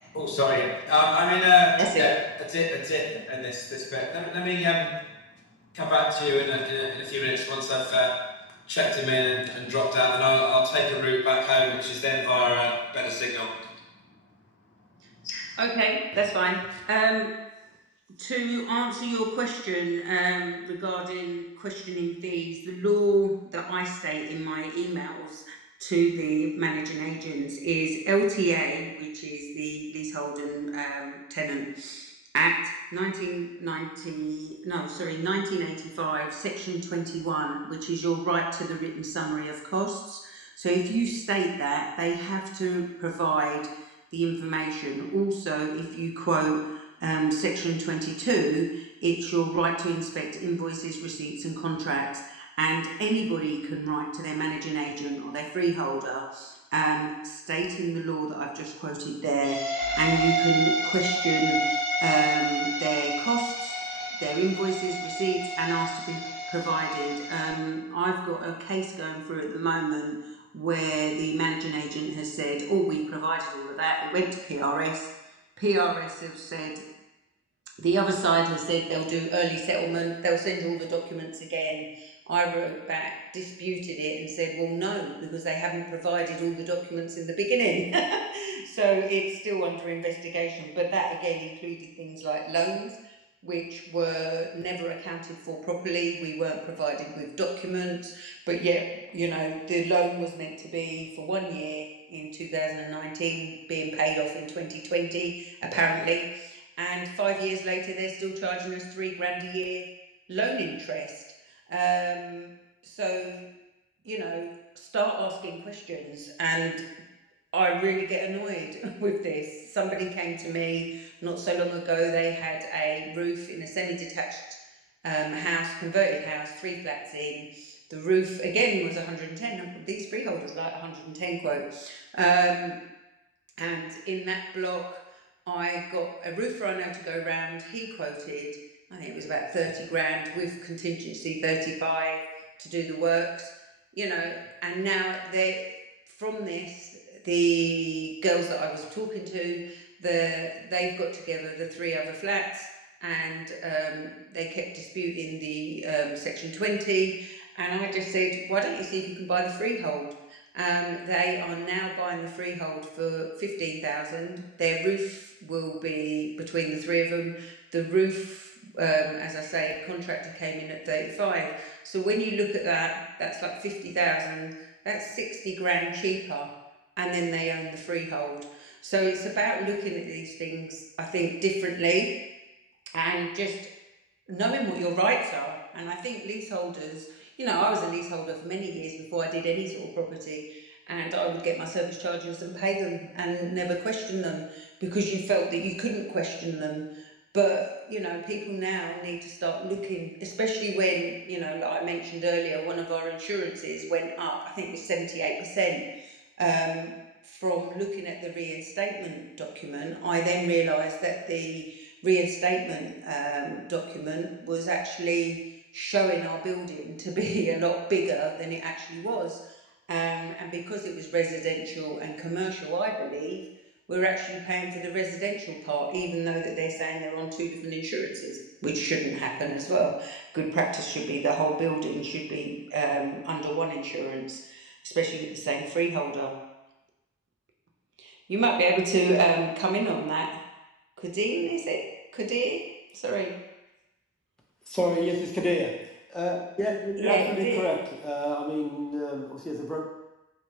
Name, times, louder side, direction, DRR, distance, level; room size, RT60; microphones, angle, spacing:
voice 1, 0.1-2.2 2.5-5.0 5.7-8.1 8.7-13.5 15.2-15.6, left 2 dB, 70° left, 0 dB, 0.5 m, -24 dB
voice 2, 15.6-16.6 16.8-17.3 18.2-32.5 32.9-43.7 44.1-46.6 47.0-61.6 62.0-63.8 64.2-66.2 66.5-70.2 70.5-75.0 75.6-76.7 77.8-92.9 93.4-95.2 95.5-98.8 99.1-101.8 102.1-106.3 106.5-109.8 110.3-111.1 111.7-112.5 113.0-113.5 114.1-114.5 114.9-116.8 117.5-119.4 119.7-124.4 125.0-132.8 133.6-134.8 135.5-138.5 138.9-142.2 142.6-143.5 144.0-145.6 146.2-146.7 147.1-152.4 153.0-160.1 160.5-168.5 168.7-172.9 173.2-174.5 174.9-176.5 177.0-182.1 182.9-183.5 184.3-187.1 187.4-190.6 190.9-196.8 197.3-205.8 206.4-206.9 207.4-215.4 215.7-219.4 219.9-223.4 223.9-228.4 228.6-236.3 238.3-240.3 241.0-241.8 242.1-242.6 242.9-243.3 247.0-247.7, right 4 dB, 75° right, 2 dB, 0.4 m, -29 dB
sound 1, 59.4-67.5, right 1 dB, 15° right, 1.3 m, -29 dB
voice 3, 244.7-245.7 246.1-249.8, equal, 5° left, -2 dB, 0.4 m, -29 dB
3.0 x 2.2 x 2.7 m, 0.96 s
head